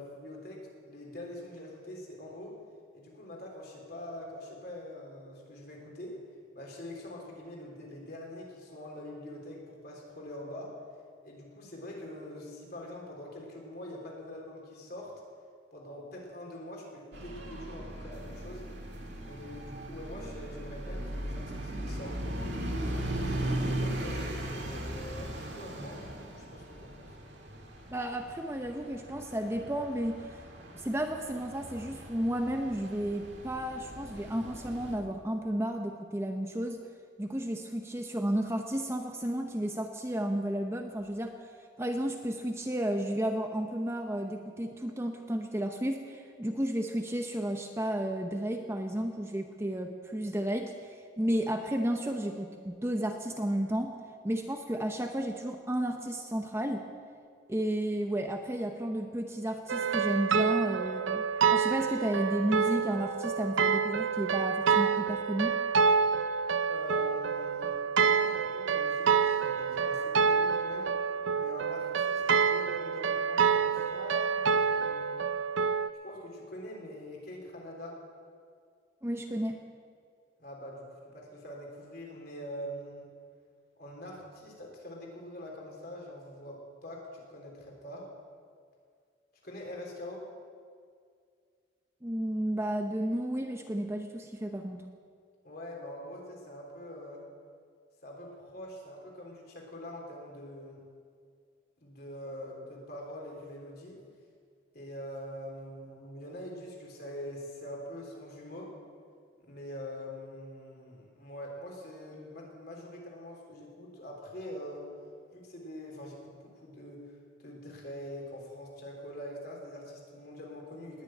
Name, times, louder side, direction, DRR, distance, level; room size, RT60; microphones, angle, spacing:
voice 1, 0.0-2.6 2.9-6.2 6.5-10.7 11.2-15.1 15.7-18.7 19.2-23.1 23.7-27.1 66.7-70.9 71.3-75.2 76.0-78.0 80.4-83.1 83.8-88.1 89.4-90.3 95.4-97.2 98.0-100.8 101.8-104.0 104.7-108.7 109.4-114.9 115.3-117.1 117.4-121.0, left 1 dB, 50° left, -1 dB, 3.6 m, -44 dB
london bus approaches & leaves, 17.1-35.0, right 1 dB, 60° right, 2.1 m, -38 dB
voice 2, 27.9-30.2 30.7-36.8 37.2-41.3 41.8-54.0 54.2-56.9 57.5-61.2 61.5-65.6 79.0-79.6 92.0-94.9, right 1 dB, 15° right, 4 dB, 0.7 m, -32 dB
sound 1, 59.7-75.9, right 6 dB, 75° right, 0.5 m, -28 dB
19.5 x 6.9 x 9.0 m, 2.1 s
head